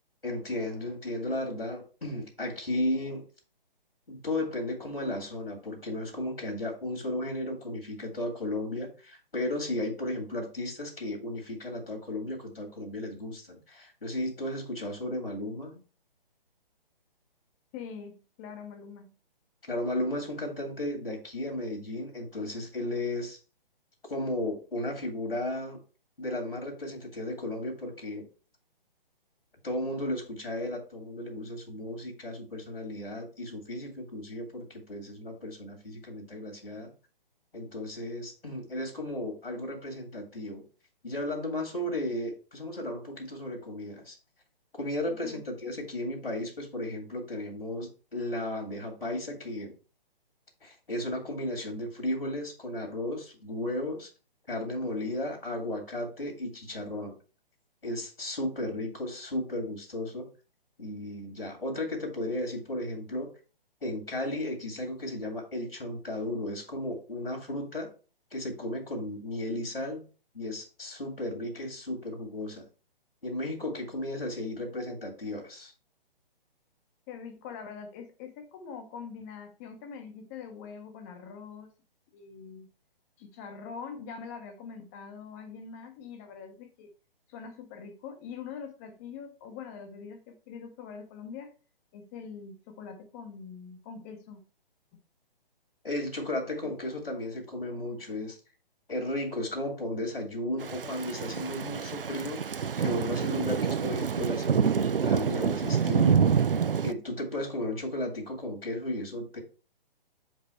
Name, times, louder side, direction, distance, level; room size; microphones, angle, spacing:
voice 1, 0.2-3.2 4.1-15.8 19.7-23.4 24.1-25.8 26.2-28.3 29.6-36.9 37.5-40.6 41.0-44.2 44.7-49.7 50.6-54.1 54.5-57.1 57.8-60.3 60.8-63.3 63.8-67.9 68.3-70.0 70.3-72.6 73.2-75.7 95.8-98.4 98.9-106.2 106.8-109.4, left 1 dB, 80° left, 2.6 m, -34 dB
voice 2, 17.7-19.1 45.1-45.4 77.1-81.7 82.1-82.7 83.2-86.9 87.3-91.5 91.9-94.4, left 6 dB, 15° left, 0.8 m, -43 dB
Thunder / Rain, 100.6-106.9, right 6 dB, 70° right, 0.6 m, -27 dB
5.4 x 5.0 x 4.4 m
figure-of-eight pair, 135°, 29 cm